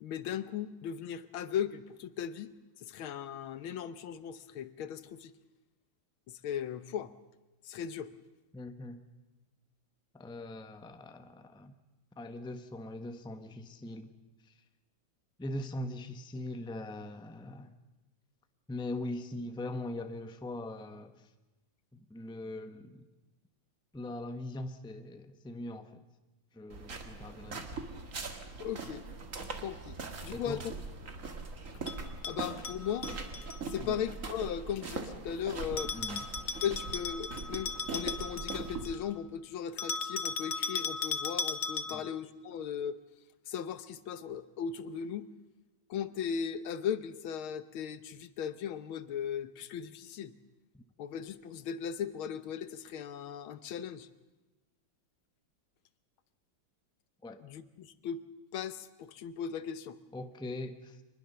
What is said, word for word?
Mais d'un coup, devenir aveugle pour toute ta vie, ce serait un énorme changement, ce serait catastrophique. Ce serait, euh, pouah, ce serait dur. Mhm. Euh, ouais, les deux sont, les deux sont difficiles. Les deux sont difficiles. euh, Mais oui, si vraiment il y avait le choix, euh, le, la, la vision c'est, c'est mieux en fait. Je, je garde la vision. Ok, tant pis. Et Du coup, toi? attends. Ah bah, pour moi, c'est pareil que toi, euh, comme je disais tout à l'heure. euh, Hmm. En fait, tu peux, même en étant handicapé de ses jambes, on peut toujours être actif, on peut écrire, on peut voir, on peut parler aux gens, euh, savoir ce qui se passe euh, autour de nous. Quand t'es aveugle, ça, t'es, tu vis ta vie en mode euh, plus que difficile. En fait, juste pour se déplacer, pour aller aux toilettes, ça serait un, un challenge. Ouais. Du coup, je te passe pour que tu me poses la question. Ok.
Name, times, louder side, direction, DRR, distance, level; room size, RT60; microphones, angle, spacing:
voice 1, 0.0-2.5 2.9-5.3 6.3-7.1 7.7-8.1 28.6-29.1 29.6-30.6 32.2-33.1 33.7-35.9 36.6-43.0 43.5-45.3 45.9-50.3 51.0-54.1 57.4-58.2 58.5-60.0, left 8 dB, 85° left, 13 dB, 1.8 m, -37 dB
voice 2, 8.5-9.0 10.1-11.7 12.2-14.1 14.5-14.6 15.4-17.7 18.7-21.3 21.9-23.0 23.9-26.0 26.5-27.8 30.3-30.6 33.8-34.0 35.9-36.3 41.9-42.1 50.7-50.8 57.2-57.4 60.1-61.0, left 1 dB, 5° left, 8 dB, 0.7 m, -41 dB
sound 1, 26.7-38.9, right 3 dB, 40° right, 2.1 m, -41 dB
Bell, 31.9-33.6 35.8-39.0 39.8-42.2, left 5 dB, 50° left, 1.2 m, -37 dB
25.0 x 20.5 x 6.8 m, 1.1 s
omnidirectional pair, 2.2 m